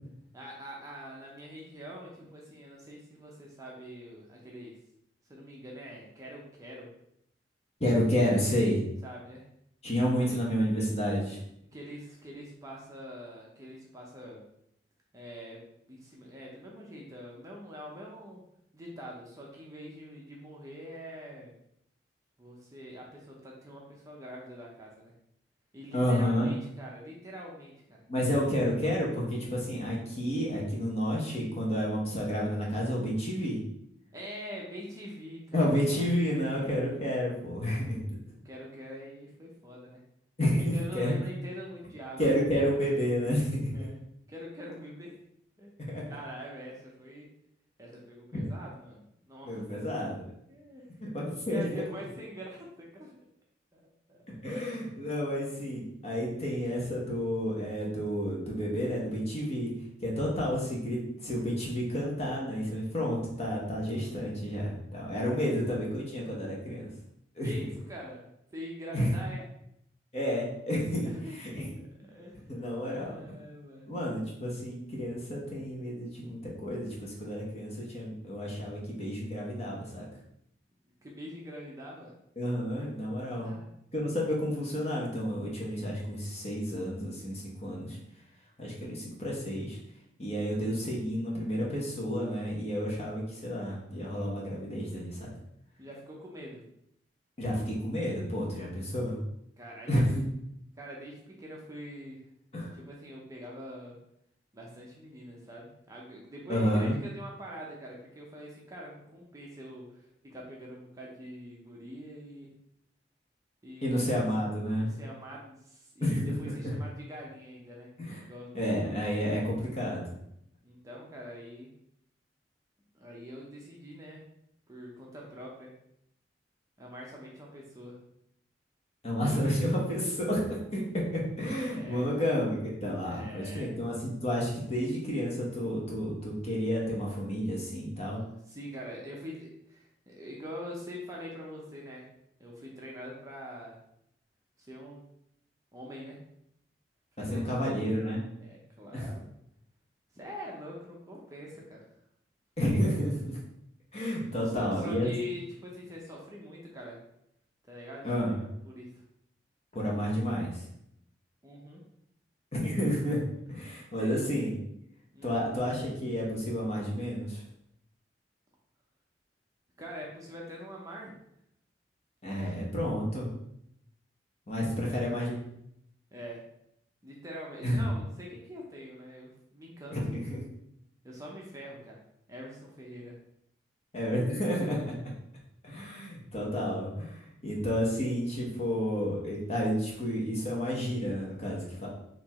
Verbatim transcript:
A, a, a- na minha região, tipo assim, eu não sei se você sabe aqueles, se eu não me engano, é Quero Quero, Quero, quero, sei. sabe, né? Tinha muito na minha universidade. Que eles, que eles passa, que eles passa é, em cima, é do mesmo jeito, é o mesmo, é o mesmo ditado, só que em vez de, de morrer é você, a pessoa tá, tem uma pessoa grávida da casa, né? E Aham. literalmente, cara, literalmente, cara. Mas eu quero, quero, porque, tipo assim, aqui, aqui no norte, quando é uma pessoa grávida na casa, é o bem T V. É, bem te vi, É o cara. bem T V, não, eu quero, quero, pô. Quero, quero aí foi foda, né? Eu não, eu Quero, não entendo muito de água, quero, né? quero um bebê, né? É. Quero, quero beber. Caralho, velho, essa foi. Essa pegou pesado, mano. Foi Nossa pesado. senhora. Mas, Fiquei até mais sem graça, cara. não, mas sim, aí tem essa do, é, do, do bebê, né, do bem T V, que é total, se, gri- se o bem T V cantar, né, isso- pronto, tá, tá gestante já. Então, era o medo também que eu tinha quando era criança. Que isso, cara? Você ia engravidar, é? É, na moral. Ai, mano. Mano, tipo assim, criança tem medo de muita coisa. Tipo assim, quando eu era criança eu tinha, eu achava que beijo engravidava, saca? Que beijo engravidava? Aham, na moral. Cara. Porque eu não sabia como funcionava, então eu tinha, uns, acho que uns seis anos, assim, cinco anos. Acho que era uns cinco pra seis. E aí eu dei o selinho na primeira pessoa, né? E aí eu achava que, sei lá, ia rolar uma gravidez ali, saca? Já ficou com medo? Já fiquei com medo, pô, tu já pensou? Caralho. Cara, desde pequeno eu fui. Tipo assim, eu pegava bastante menina, sabe? Ag- Depois de grande Aham. que eu dei uma parada, cara, porque eu falei assim, cara, não compensa eu ficar pegando um bocado de guria e, E não ser e, amado, e não né? ser amado e depois ser chamado de galinha ainda, né? Igual os É, meninos. aí é complicado. Então, cara, aí, aí eu decidi, né, por conta própria, amar somente uma pessoa. Amar somente uma pessoa É, monogâmica, tá lá, pode crer. é. Então, assim, tu acha que desde criança tu, tu, tu queria ter uma família assim e tal? Sim, cara, eu fui. Igual eu sempre falei pra você, né? Eu fui treinado pra ser um homem, né? Pra ser um cavalheiro, né? É, claro. Você é louco, não compensa, cara. Só, Total. só E as... que, tipo assim, você sofre muito, cara. Tá ligado? Ah, Por isso. por amar demais. Uhum. Mas Cê- assim, tu, hum. a- tu acha que é possível amar de menos? Cara, é possível até não amar? É, pronto. Mas tu prefere amar de... É, literalmente. Não, não sei nem o que eu tenho, né? Eu me encanto. Eu só me ferro, cara. Everson Ferreira. É verdade. Total. Então, assim, tipo... Ah, tipo, isso é uma gíria, né, no caso, que fala.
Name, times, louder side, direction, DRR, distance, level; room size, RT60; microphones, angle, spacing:
voice 1, 0.3-4.8 5.2-6.9 9.0-9.5 10.1-10.4 11.7-14.4 15.1-18.4 18.7-21.5 22.4-25.1 25.7-28.0 34.1-36.8 37.1-37.2 38.4-40.0 40.6-42.8 43.7-44.0 44.3-45.2 45.6-45.7 46.1-47.3 47.8-49.7 50.5-50.9 51.5-53.2 53.7-54.2 54.5-54.9 67.4-69.4 71.0-71.4 72.0-72.5 72.8-73.9 81.0-82.1 83.3-83.7 95.8-96.6 99.6-100.2 100.7-102.3 102.7-104.0 104.5-112.5 113.6-114.2 114.6-117.9 118.2-118.5 120.6-121.7 122.9-124.2 124.7-125.7 126.8-128.0 130.1-130.4 131.7-132.3 133.0-133.8 138.3-142.1 142.4-143.8 144.6-145.0 145.7-146.2 147.2-147.8 148.4-149.3 150.1-151.9 154.4-157.0 157.7-159.0 161.4-161.9 164.0-164.2 165.1-165.4 169.8-171.2 174.8-175.1 176.1-176.4 177.0-180.0 181.0-182.0 182.3-183.2, equal, 20° right, -2 dB, 0.7 m, -44 dB
voice 2, 7.8-8.9 9.8-11.4 25.9-26.5 28.1-33.6 35.5-38.2 40.4-41.1 42.2-43.9 45.8-46.1 48.3-48.4 49.5-50.2 51.0-51.8 54.3-59.7 60.0-66.9 67.4-67.5 68.9-69.1 70.1-71.7 72.5-73.2 73.9-80.1 82.4-83.5 83.9-88.0 88.6-89.8 90.2-95.3 97.4-99.2 99.9-100.2 102.5-102.7 106.5-107.0 113.8-115.0 116.0-116.7 118.0-118.3 118.5-120.1 129.0-138.2 147.2-148.2 148.9-149.1 152.6-153.4 153.9-155.1 158.0-158.4 159.7-160.6 162.5-163.2 163.5-164.6 165.2-167.4 172.2-173.3 174.5-175.3 177.6-177.8 179.9-180.4 183.9-184.9 185.6-191.9, equal, 35° left, -3 dB, 1.1 m, -30 dB
4.6 x 2.9 x 3.6 m, 0.75 s
head